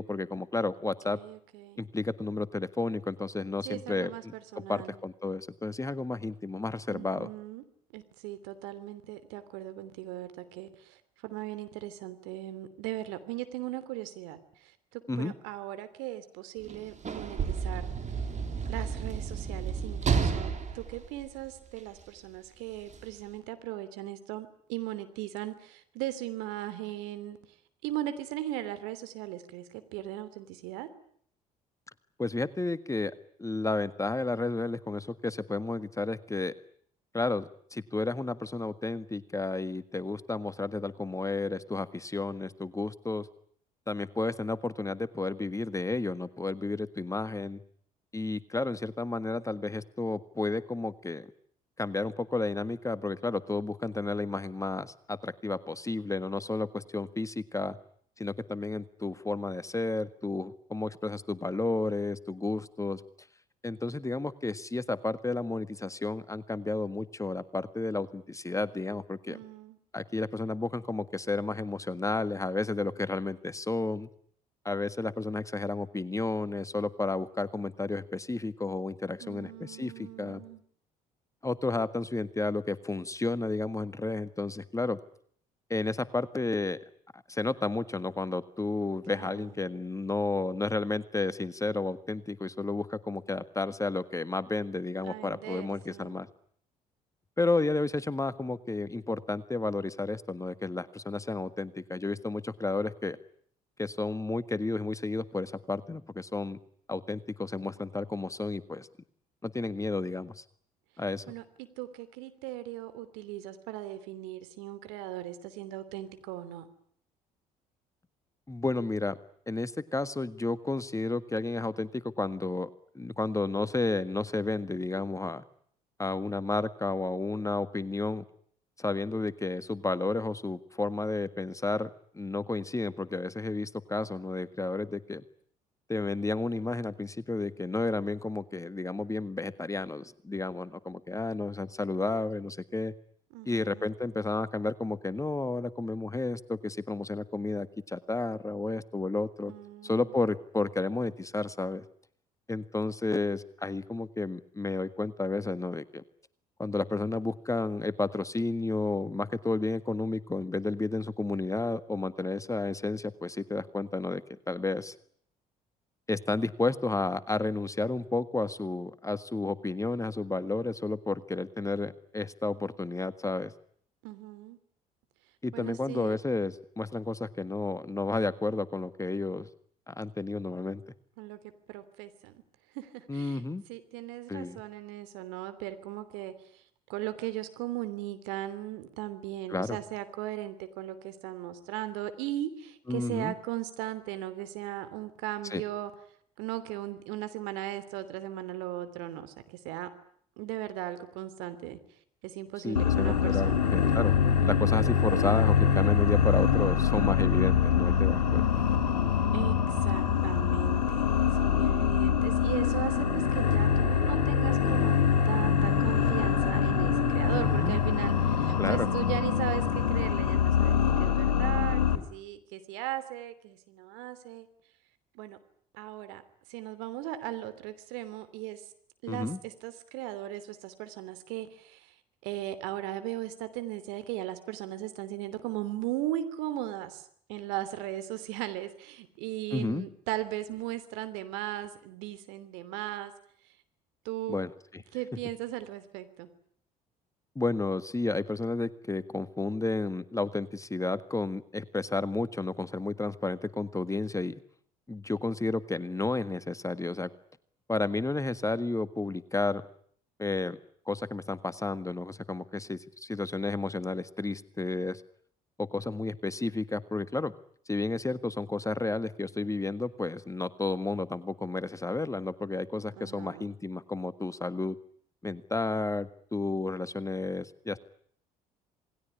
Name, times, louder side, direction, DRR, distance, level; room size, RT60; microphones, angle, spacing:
voice 1, 0.0-1.2 1.8-4.3 4.7-7.3 15.1-15.3 32.2-33.1 33.4-36.5 37.1-43.3 43.9-47.6 48.1-51.3 51.8-57.8 58.2-63.0 63.6-69.4 69.9-74.1 74.7-80.4 81.4-85.0 85.7-86.8 87.1-96.3 97.4-103.2 103.8-106.6 106.9-108.9 109.4-110.4 111.0-111.2 118.5-119.2 119.5-122.7 123.0-125.4 126.0-128.2 128.8-131.9 132.1-135.2 135.9-142.9 143.5-149.5 149.8-151.8 152.5-156.0 156.6-164.9 166.1-173.5 175.4-179.5 179.9-180.8 183.1-183.6 184.3-184.6 189.5-189.8 192.9-193.3 195.4-195.6 202.6-208.6 217.2-217.8 218.6-218.9 229.1-229.4 239.5-239.9 244.3-244.8 247.4-254.4 254.9-257.1 257.7-259.6 260.2-260.6 260.9-265.0 265.6-267.3 267.7-274.8 275.2-277.8, left 3 dB, 15° left, 14 dB, 1.6 m, -32 dB
voice 2, 1.0-1.9 3.6-4.9 6.9-7.6 7.9-11.0 11.2-17.9 18.7-27.4 27.8-30.9 69.3-69.8 79.2-80.6 89.1-89.5 95.0-96.1 111.3-116.7 143.3-143.9 149.5-150.0 174.0-174.6 175.5-176.1 181.2-181.4 181.7-182.4 182.7-183.4 183.7-186.3 186.9-195.9 196.4-199.9 200.4-201.8 202.2-203.7 209.3-215.0 215.2-224.5 225.1-225.4 225.7-226.2 226.5-228.6 229.0-231.9 232.2-243.1 244.0-244.4 244.9-246.3 273.0-273.5, right 14 dB, 65° right, 11 dB, 3.0 m, -38 dB
Sliding door / Slam, 16.6-22.0 22.9-23.0, right 6 dB, 35° right, 3.5 m, -32 dB
scary sound, 202.8-222.0, left 8 dB, 85° left, 2.3 m, -24 dB
27.5 x 20.5 x 9.7 m, 0.63 s
figure-of-eight pair, 55°, 20 cm